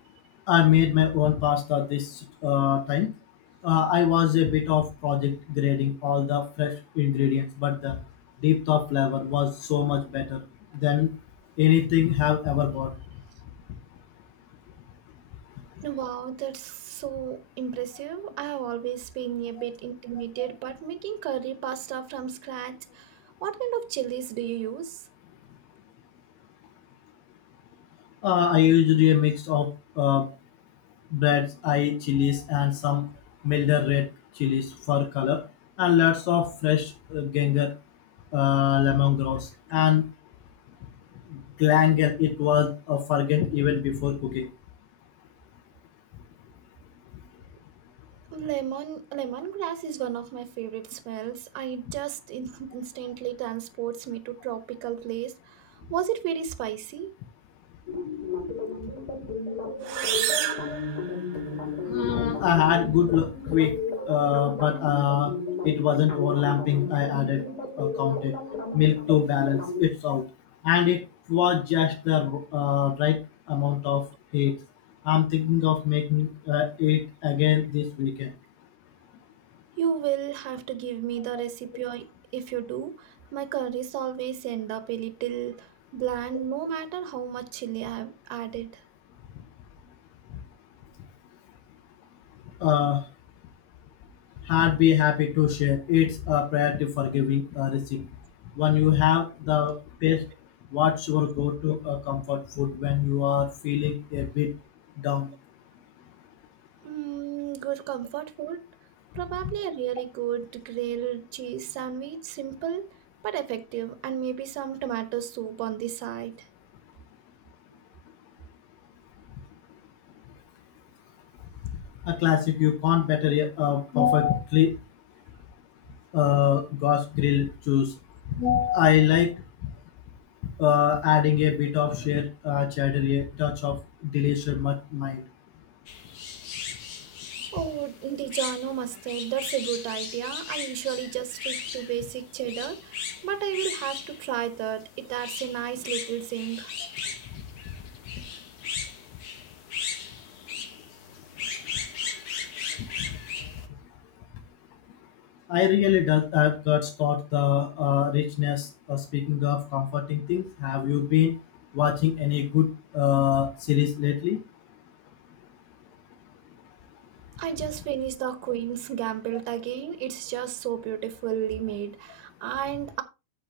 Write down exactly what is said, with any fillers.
I made my own pasta this uh, time. Uh, I was a bit of project grading all the fresh ingredients, but the depth of flavor was so much better than anything have ever bought. Wow, that's so impressive. I have always been a bit intimidated, but making curry pasta from scratch, what kind of chilies do you use? Uh, I usually a mix of uh, breads, eye chilies, and some milder red chilies for color, and lots of fresh uh, ginger, uh, lemongrass, and galangal. It was a fervent even before cooking. Lemon lemongrass is one of my favorite smells. I just in- instantly transports me to tropical place. Was it very spicy? Mm, I had good look quick, uh, but uh, it wasn't overlapping. I added uh, counted milk to balance it out, and it was just the uh, right amount of heat. I'm thinking of making uh, it again this weekend. You will have to give me the recipe if you do. My curries always end up a little bland no matter how much chili I have added. Uh, I'd be happy to share. It's a priority for giving a receipt. When you have the best, what's your go-to uh, comfort food when you are feeling a bit down? Mm, good comfort food. Probably a really good grilled cheese sandwich, simple but effective, and maybe some tomato soup on the side. A classic you can't better a uh, perfectly uh, gas grill juice. I like uh, adding a bit of share uh, cheddar, a touch of delicious mu- mind. Oh, Digiano mustard, that's a good idea. I usually just stick to basic cheddar, but I will have to try that. It adds a nice little zing. I really does uh, cuts thought the uh, richness. Uh, speaking of comforting things, have you been watching any good uh, series lately? I just finished the Queen's Gambit again. It's just so beautifully made. And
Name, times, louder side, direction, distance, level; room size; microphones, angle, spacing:
voice 1, 0.5-3.1 3.6-8.0 8.4-10.4 10.8-11.1 11.6-12.9 20.4-20.5 28.2-29.7 30.0-30.3 31.1-33.0 33.5-34.1 34.4-35.4 35.8-37.7 38.3-40.0 41.6-44.5 61.9-63.7 64.1-65.3 65.7-67.4 67.8-68.3 68.7-70.3 70.7-71.0 71.3-73.2 73.5-74.0 74.3-74.5 75.1-78.3 92.6-93.0 94.5-98.0 98.6-99.8 100.0-100.2 100.7-104.5 105.0-105.3 122.1-124.7 126.1-127.9 128.4-129.3 130.6-133.8 134.1-135.2 155.5-161.3 161.8-162.7 162.9-164.4, left 11 dB, 85° left, 3.7 m, -23 dB
voice 2, 15.8-23.1 23.4-25.0 48.3-55.3 55.9-57.1 79.8-82.1 82.3-85.7 85.9-88.7 106.8-108.6 109.1-112.8 113.2-116.3 137.5-143.0 143.2-146.7 167.4-173.0, right 11 dB, 70° right, 2.6 m, -32 dB
sound 1, 57.9-69.8, left 5 dB, 35° left, 3.0 m, -32 dB
sound 2, 59.8-61.7, right 14 dB, 85° right, 2.3 m, -30 dB
sound 3, 135.9-153.7, left 8 dB, 65° left, 2.4 m, -37 dB
10.5 x 7.7 x 2.8 m
omnidirectional pair, 5.7 m